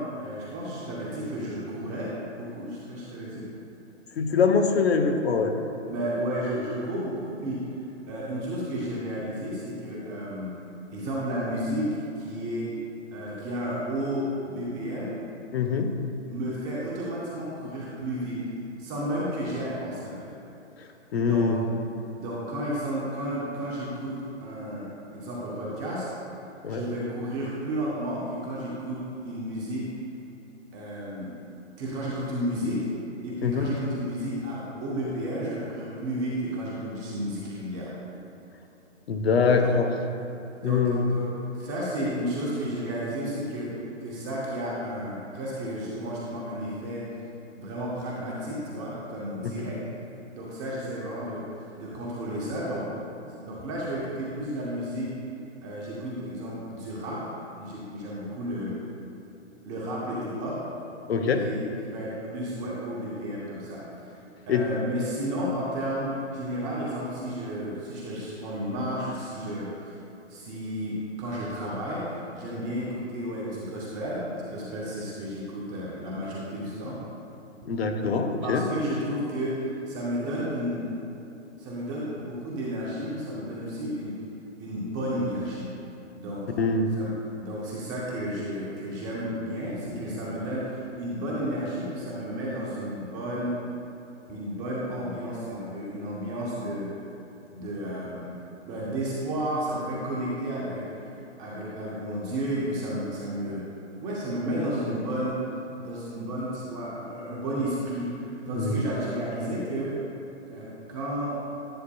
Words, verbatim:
Je pense que c'est un métier que je couvrais beaucoup, c'est pas ce que tu Tu, tu l'as mentionné, je crois, ouais. Ben ouais, je, je le vois beaucoup. Puis euh, une chose que j'ai réalisée, c'est que, euh, exemple, la musique qui, est, euh, qui a un haut B P M mm-hmm. me fait automatiquement courir plus vite, sans même que j'y aie pensé. Mm. Donc, donc quand, exemple, quand, quand j'écoute un, exemple, un podcast, ouais. je vais courir plus lentement que quand j'écoute une musique, euh, que quand j'écoute une musique. Et puis quand j'écoute une musique à haut B P M, je vais plus vite que quand j'écoute une musique régulière. D'accord. Donc, ça, c'est une chose que j'ai réalisée, c'est que c'est ça qui a un, presque, justement, justement, un effet vraiment pragmatique, tu vois, comme direct. Donc, ça, j'essaie vraiment de, de contrôler ça. Donc, donc là, je vais écouter plus de la musique. Euh, j'écoute, par exemple, du rap. J'aime beaucoup le, le rap et le hip-hop. Ok. Et, ben, plus, ouais, Et euh, mais sinon, en termes généraux, exemple, si je, si je, je prends une marche, si, je, si quand je travaille, j'aime bien écouter ouais, du gospel. Du gospel, c'est ce que j'écoute euh, la majorité du temps. D'accord. Parce okay. que je trouve que ça me donne, ça me donne beaucoup d'énergie, ça me donne aussi une, une bonne énergie. Donc, mm. ça, donc c'est ça que, je, que j'aime bien, c'est que ça me donne une bonne énergie, ça me met dans une bonne. bonne ambiance, une ambiance de, de, euh, ben, d'espoir, ça me fait connecter avec, avec, avec mon Dieu, et puis ça me, ça me, ouais, ça me met dans une bonne, dans une bonne, tu vois, un bon esprit. Tandis que j'ai réalisé que euh, quand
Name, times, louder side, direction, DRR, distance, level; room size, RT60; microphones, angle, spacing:
voice 1, 0.0-3.4 5.9-10.5 10.9-12.7 13.1-15.1 16.3-18.4 18.8-20.3 21.2-21.6 22.2-26.1 26.7-29.9 30.7-31.3 31.8-32.8 33.2-37.9 39.5-39.7 40.6-47.1 47.6-49.8 50.3-51.4 51.8-52.9 53.3-55.1 55.6-57.2 57.6-58.7 59.6-60.6 61.3-64.2 64.5-70.0 70.3-77.0 78.4-80.8 81.6-84.1 84.6-85.7 86.2-86.5 86.9-87.1 87.4-93.5 94.3-96.9 97.5-98.3 98.6-103.6 104.0-105.4 105.8-110.0 110.5-111.4, equal, 10° right, -6 dB, 0.5 m, -32 dB
voice 2, 4.2-5.5 15.5-15.9 21.1-21.6 26.6-26.8 33.4-33.7 39.1-39.8 40.6-41.0 49.6-49.7 61.1-61.4 64.5-64.6 77.6-78.6 86.6-86.9 108.6-108.8, left 5 dB, 55° left, 6 dB, 0.9 m, -23 dB
10.0 x 9.2 x 2.3 m, 2.8 s
hypercardioid pair, 145°, 36 cm